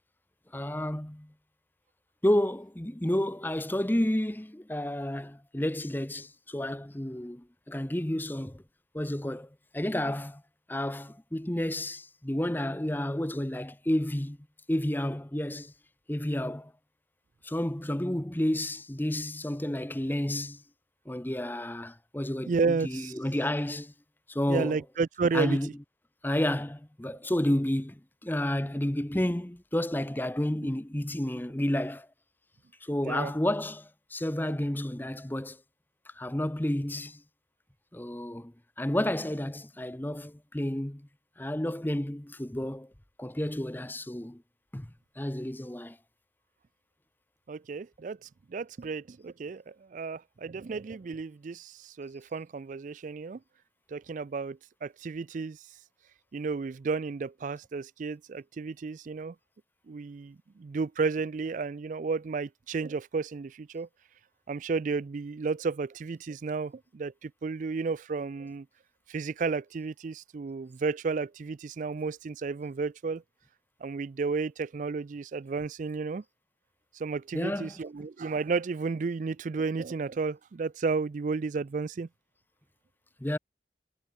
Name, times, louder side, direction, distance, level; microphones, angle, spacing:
voice 1, 0.5-1.3 2.2-8.6 8.9-10.4 10.7-14.4 14.7-15.7 16.1-16.7 17.4-20.6 21.1-22.5 22.8-23.9 24.3-24.8 25.3-25.7 26.2-32.1 32.8-35.6 36.2-37.2 37.9-41.1 41.4-42.9 43.2-44.4 44.7-44.9 45.2-46.0 77.3-77.8 83.2-83.4, left 1 dB, 10° left, 0.8 m, -31 dB
voice 2, 22.5-23.1 24.5-25.6 33.0-33.3 47.5-53.4 53.9-55.7 56.3-59.3 59.9-63.9 64.5-68.7 69.1-73.2 73.8-76.2 76.9-82.1, right 4 dB, 45° right, 0.4 m, -32 dB
head